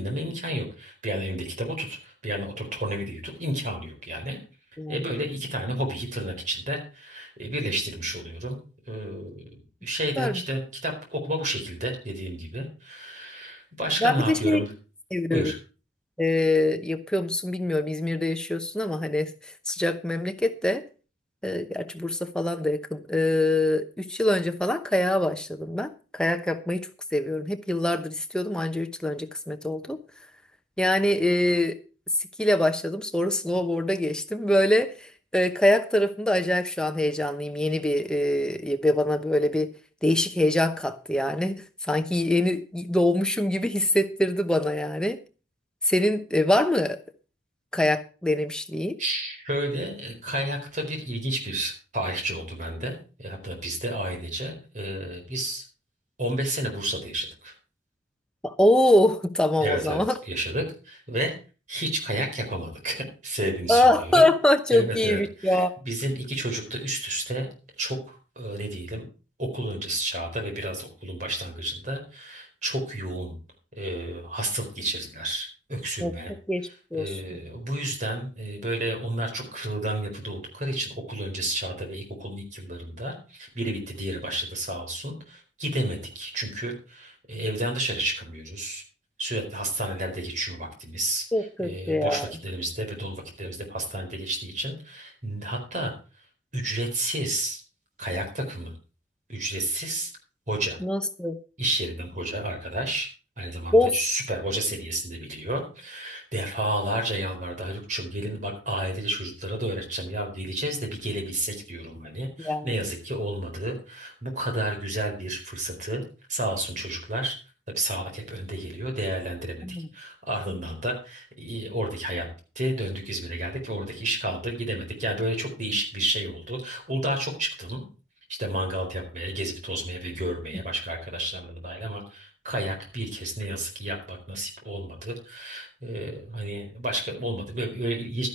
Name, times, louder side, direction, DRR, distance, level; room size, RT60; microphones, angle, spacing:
voice 1, 0.0-4.4 4.9-8.6 8.9-14.6 15.3-15.6 49.0-55.6 56.2-57.5 59.6-61.3 61.7-64.3 64.7-67.5 67.8-69.0 69.4-73.4 73.7-76.3 76.9-88.8 89.2-91.3 91.6-95.9 96.5-97.6 98.0-98.7 99.3-100.1 100.5-100.8 101.6-103.1 103.4-116.0 116.3-117.4 117.7-122.3 122.6-127.8 128.4-138.3, right 1 dB, 40° right, 4 dB, 4.4 m, -31 dB
voice 2, 14.0-14.7 15.1-15.5 16.2-19.3 19.7-20.8 21.4-30.0 30.8-31.8 32.4-39.7 40.0-45.2 45.9-47.0 47.7-49.0 58.4-60.1 63.7-65.7 76.0-76.1 76.5-77.2 91.3-92.3 100.8-101.4 103.7-103.9 112.4-112.7 119.6-119.9, left 1 dB, 5° left, 7 dB, 0.9 m, -24 dB
12.5 x 10.5 x 4.6 m, 0.34 s
head